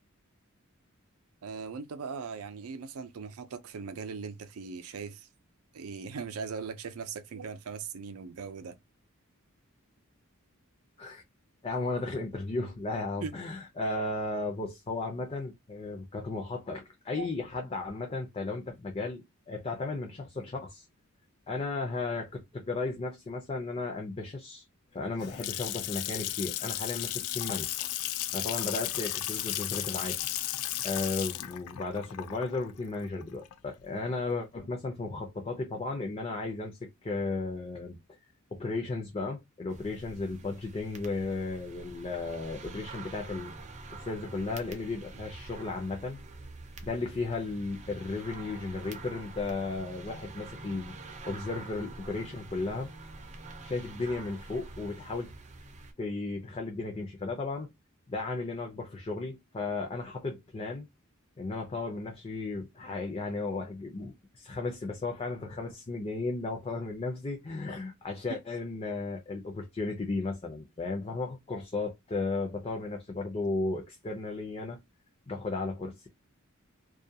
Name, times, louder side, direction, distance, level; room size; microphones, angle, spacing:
voice 1, 1.4-5.3 5.7-8.8 13.2-13.4 17.1-17.3 68.3-68.4, right 5 dB, 90° right, 0.5 m, -39 dB
voice 2, 11.6-20.8 21.5-24.6 24.9-27.7 28.3-30.2 30.8-38.0 38.5-43.5 43.9-46.2 46.8-51.0 51.2-52.9 53.6-55.3 56.0-57.7 58.1-60.9 61.4-74.8 75.3-76.1, left 3 dB, 30° left, 0.5 m, -35 dB
Water tap faucet / Sink (filling or washing) / Splash splatter, 25.0-33.8, left 13 dB, 90° left, 0.3 m, -34 dB
sound 1, 39.7-55.9, right 3 dB, 35° right, 0.5 m, -46 dB
2.4 x 2.2 x 2.7 m
head